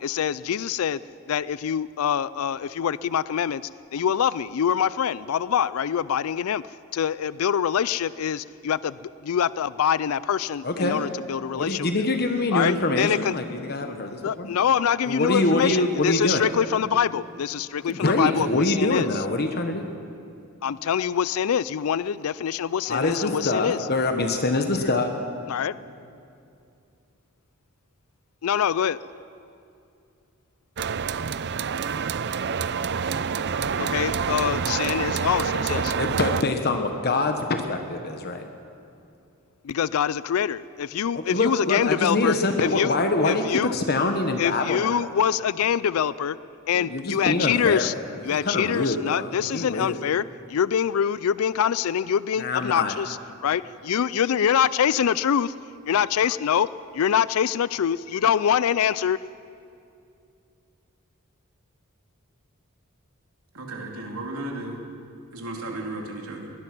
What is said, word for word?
It says, Jesus said that if you uh, uh, if you were to keep my commandments, then you will love me. You are my friend, blah, blah, blah, right? You're abiding in him. To build a relationship is you have to you have to abide in that person okay. in order to build a relationship. Do you think you're giving me new right? information? Then it can, like, do you think I haven't heard this before? No, I'm not giving you what new you, information. You, this is doing? strictly from the Bible. This is strictly from Great. the Bible of what, what sin is. Now? What are you trying to do? I'm telling you what sin is. You wanted a definition of what sin is and what stuff? sin is. Or, I mean, sin is the stuff. All right. No, no, go ahead. Okay, uh, sin is lawlessness, yes. It's based on what God's perspective is, right? Because God is a creator. If you if look, you was a game look, developer, if you why, why if you expounding in if Babylon? you was a game developer and you had cheaters, unfair. you had it's cheaters. Not this isn't rude. unfair. You're being rude. You're being condescending. You're being nah, obnoxious, nah. right? You you're the, you're not chasing the truth. You're not chasing. No, you're not chasing the truth. You don't want an answer. Okay, again, what we're gonna do is we're gonna stop interrupting each other.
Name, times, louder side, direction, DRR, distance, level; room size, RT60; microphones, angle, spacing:
voice 1, 0.0-1.0 1.3-3.6 3.9-6.6 6.9-9.0 9.2-11.9 12.5-13.3 14.2-19.1 20.6-23.8 25.5-25.7 28.4-29.0 33.8-35.9 39.6-42.3 42.7-42.9 43.2-43.7 44.4-46.4 46.7-47.9 48.2-50.2 50.5-53.2 53.4-55.5 55.9-56.7 56.9-59.2, left 8 dB, 80° left, 18 dB, 0.4 m, -24 dB
voice 2, 10.6-11.1 11.5-14.5 15.1-16.4 17.9-19.9 22.9-25.1 35.8-38.5 41.1-44.9 46.7-47.9 48.3-50.0 52.4-52.9, left 2 dB, 45° left, 5 dB, 1.3 m, -25 dB
sound 1, 30.8-36.4, right 6 dB, 50° right, 0.6 m, -27 dB
voice 3, 63.5-64.8 65.3-66.5, right 2 dB, 85° right, 1 dB, 3.5 m, -34 dB
21.5 x 20.0 x 6.1 m, 2.5 s
head